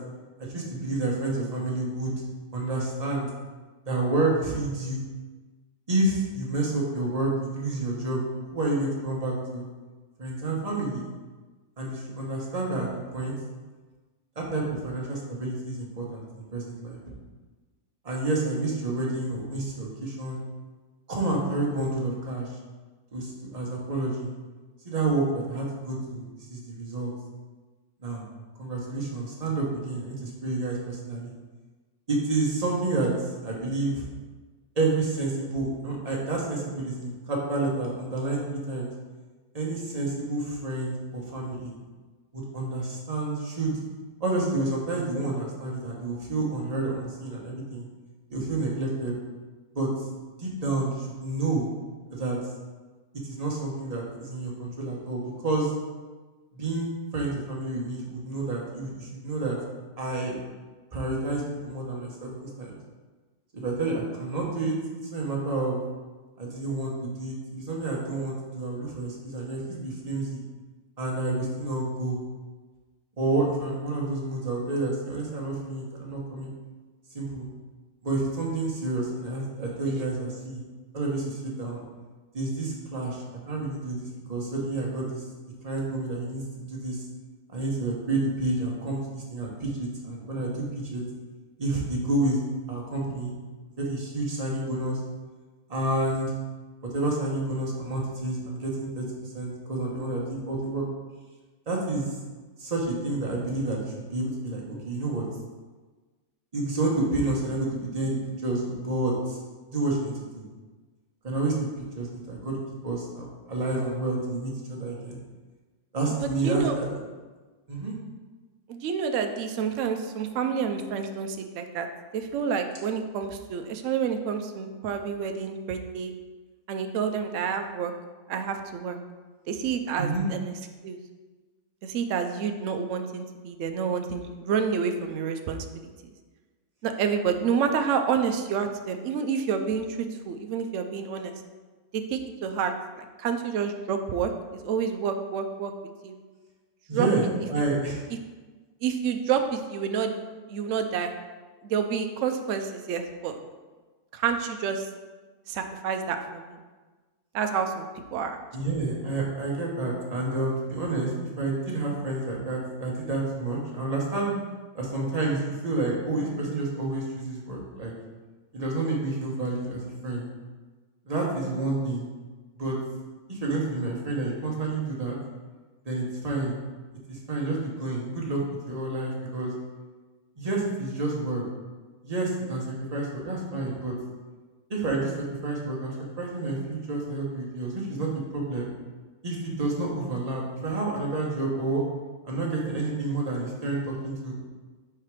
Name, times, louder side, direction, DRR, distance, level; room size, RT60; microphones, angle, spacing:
voice 1, 0.4-2.2 2.5-3.3 3.8-5.0 5.9-8.2 8.5-9.6 10.2-11.1 11.8-13.3 14.3-16.2 16.5-17.0 18.0-20.4 21.1-22.5 23.1-24.3 24.8-27.1 28.0-28.3 28.6-31.3 32.1-33.1 33.4-34.1 34.8-38.9 39.5-41.7 42.3-43.8 44.2-47.8 48.3-49.1 49.7-49.9 50.3-51.7 52.1-52.4 53.2-55.7 56.5-59.6 60.0-60.4 60.9-62.7 63.5-64.7 65.1-65.8 66.4-70.4 71.0-72.2 73.2-76.5 77.1-77.5 78.0-80.6 80.9-81.8 82.3-85.2 85.6-87.0 87.5-91.0 91.6-92.4 92.7-93.3 93.8-95.0 95.7-96.3 96.9-99.0 99.3-100.8 101.7-102.1 102.6-105.2 106.5-109.4 109.7-110.5 111.2-111.5 111.9-115.2 115.9-117.0 117.7-117.9 130.0-130.3 146.9-148.0 158.5-161.1 161.4-164.3 164.7-167.9 168.5-170.3 171.0-172.1 172.6-172.8 173.3-175.2 175.8-176.6 177.1-179.5 180.4-181.4 182.0-183.9 184.7-188.7 189.2-191.8 192.2-194.4, right 2 dB, 30° right, -3 dB, 1.1 m, -29 dB
voice 2, 116.2-116.7 118.7-121.9 122.1-126.1 126.7-127.9 128.3-129.0 129.5-130.5 130.8-131.0 131.8-135.9 136.8-141.3 141.9-145.7 146.0-146.2 146.9-147.1 148.8-150.2 150.5-151.1 151.6-153.4 154.1-154.9 155.5-156.6 157.3-158.4, right 6 dB, 65° right, 6 dB, 0.8 m, -29 dB
4.8 x 4.5 x 4.7 m, 1.3 s
omnidirectional pair, 1.6 m